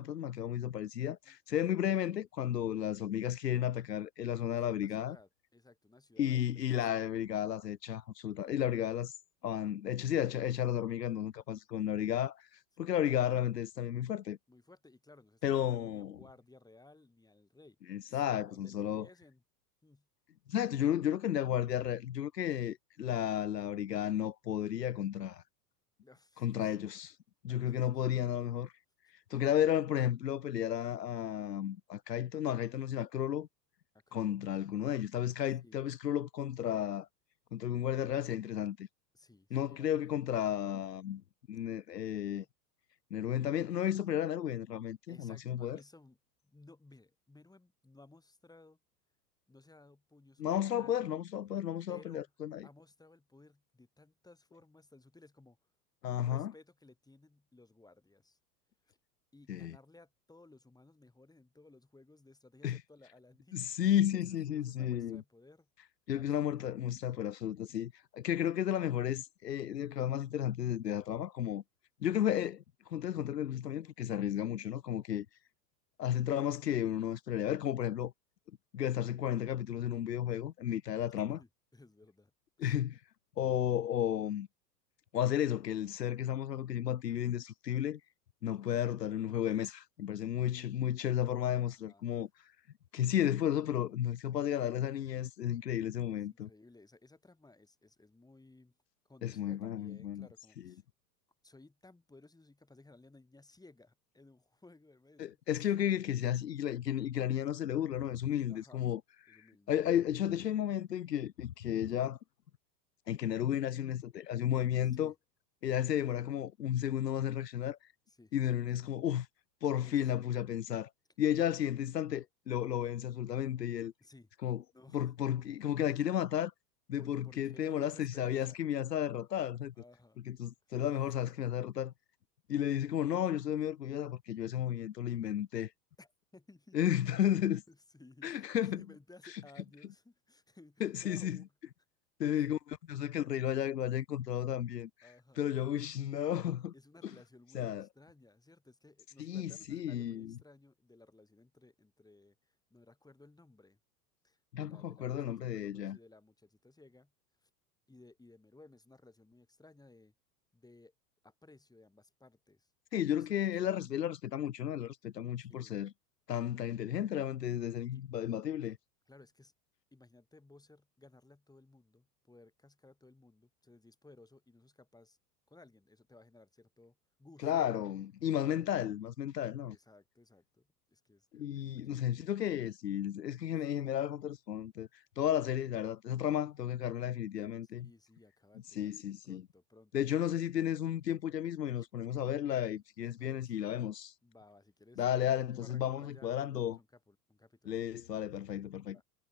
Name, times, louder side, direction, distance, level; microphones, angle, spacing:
voice 1, 0.0-5.2 6.2-9.1 9.4-12.4 12.8-14.4 15.4-16.2 17.9-19.1 20.5-25.4 26.4-27.1 27.4-28.7 29.3-33.5 34.1-37.1 37.5-38.9 39.5-41.2 41.5-42.4 43.1-45.8 50.4-52.6 56.0-56.5 59.5-59.8 62.6-62.8 63.5-65.2 66.1-71.6 72.0-72.6 72.9-75.3 76.0-78.1 78.7-81.4 82.6-83.0 83.4-84.5 85.1-88.0 88.4-92.3 92.9-96.5 99.2-100.3 105.2-109.0 109.3-112.2 113.1-115.1 115.6-117.8 118.3-119.3 119.6-120.9 121.2-123.9 124.4-124.6 124.9-126.5 126.9-129.7 130.3-131.9 132.5-135.7 136.7-137.6 138.2-138.8 140.8-141.4 142.2-144.9 145.4-146.7 147.5-147.9 149.2-150.3 154.5-156.0 162.9-165.9 166.3-168.8 177.4-179.8 181.3-184.9 185.2-187.9 188.7-189.4 189.9-194.1 195.0-196.8 197.7-199.0, left 10 dB, 85° left, 0.9 m, -33 dB
voice 2, 1.2-1.7 4.7-7.0 8.4-8.5 12.8-12.9 14.5-17.8 18.1-19.4 19.8-20.1 26.0-26.7 27.5-28.0 33.9-34.4 35.6-35.8 39.1-40.1 45.1-46.2 46.4-48.8 49.5-50.5 50.8-51.1 51.9-52.3 52.6-55.6 56.2-58.4 58.8-59.0 59.3-63.8 64.1-64.2 64.5-65.7 66.1-66.7 81.3-82.3 82.6-82.8 88.6-88.7 90.5-90.7 91.6-92.1 96.0-98.7 99.0-100.8 101.4-105.4 108.5-108.9 109.3-109.7 112.0-112.1 114.8-115.1 118.1-118.3 119.8-120.2 124.0-124.3 124.7-125.1 127.0-128.6 129.8-130.2 130.7-130.8 136.0-136.8 137.7-141.5 142.3-142.4 145.0-145.6 146.7-153.8 154.2-157.1 157.4-157.5 157.9-160.1 160.5-160.9 161.2-164.1 165.4-165.8 167.9-168.0 169.1-169.5 169.9-175.2 175.5-177.5 178.4-178.6 179.7-182.1 183.5-183.6 187.8-188.9 189.2-190.1 193.0-193.6 194.2-195.1 195.6-197.8 198.9-199.0, left 2 dB, 10° left, 4.6 m, -60 dB
hypercardioid pair, 95°, 48 cm